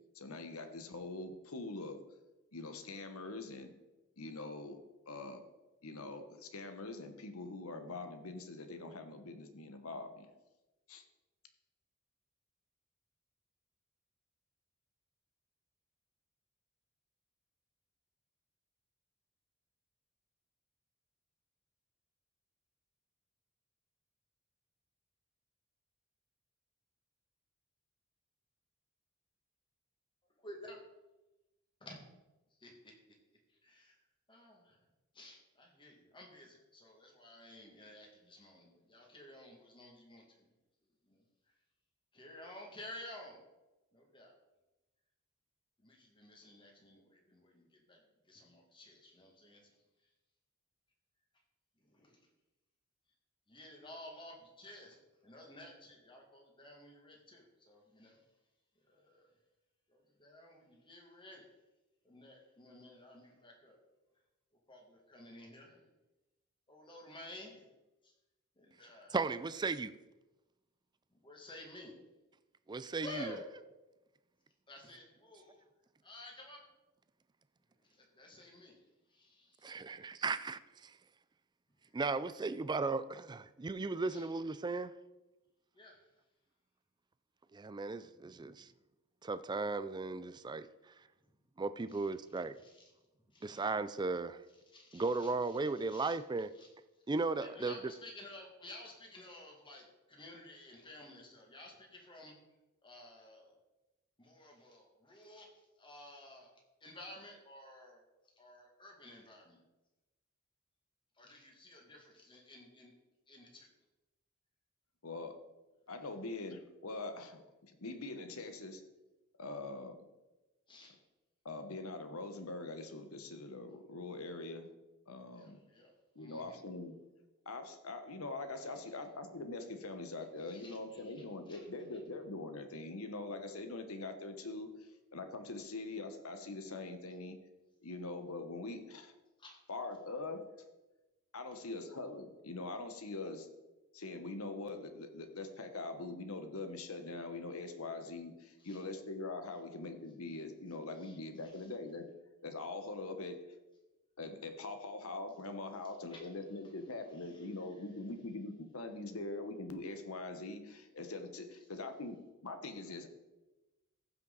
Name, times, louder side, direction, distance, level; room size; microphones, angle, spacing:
voice 1, 0.1-2.0 2.5-3.7 4.2-4.8 5.1-5.4 5.8-10.3 10.9-11.0 115.0-115.4 115.9-118.8 119.4-120.0 121.4-124.7 125.1-125.6 126.1-126.9 127.4-137.4 137.8-139.1 139.7-140.5 141.3-143.5 143.9-152.1 152.4-153.5 154.2-162.2 162.4-163.1, left 2 dB, 75° left, 1.1 m, -43 dB
voice 2, 30.4-30.8 31.8-32.0 32.5-33.0 33.5-34.0 34.3-34.8 35.1-40.5 41.0-41.5 42.1-43.4 43.9-44.4 45.8-49.7 51.8-52.3 53.5-58.2 58.8-59.4 59.9-61.5 62.0-63.8 64.7-65.9 66.7-67.7 68.0-68.1 68.6-69.2 71.1-72.0 73.0-73.5 74.7-75.6 76.0-76.6 77.7-78.8 79.1-80.0 81.8-81.9 84.1-84.3 85.7-86.1 88.1-88.7 91.9-92.9 93.3-93.7 94.7-96.2 96.5-96.7 97.4-102.3 102.8-103.6 104.2-106.5 106.8-108.0 108.4-109.6 111.2-112.9 113.3-113.7 120.7-121.0 125.3-125.9 126.2-126.6 130.4-131.7 139.4-139.6 148.6-148.8 151.0-151.6 156.1-156.3 157.2-157.5, left 1 dB, 25° left, 2.1 m, -53 dB
voice 3, 69.1-69.9 72.7-73.3 79.6-80.9 81.9-84.9 87.5-88.7 89.2-90.7 91.6-92.6 93.4-94.4 94.9-96.5 97.1-97.8, right 3 dB, 20° right, 0.4 m, -36 dB
15.0 x 6.0 x 4.0 m
head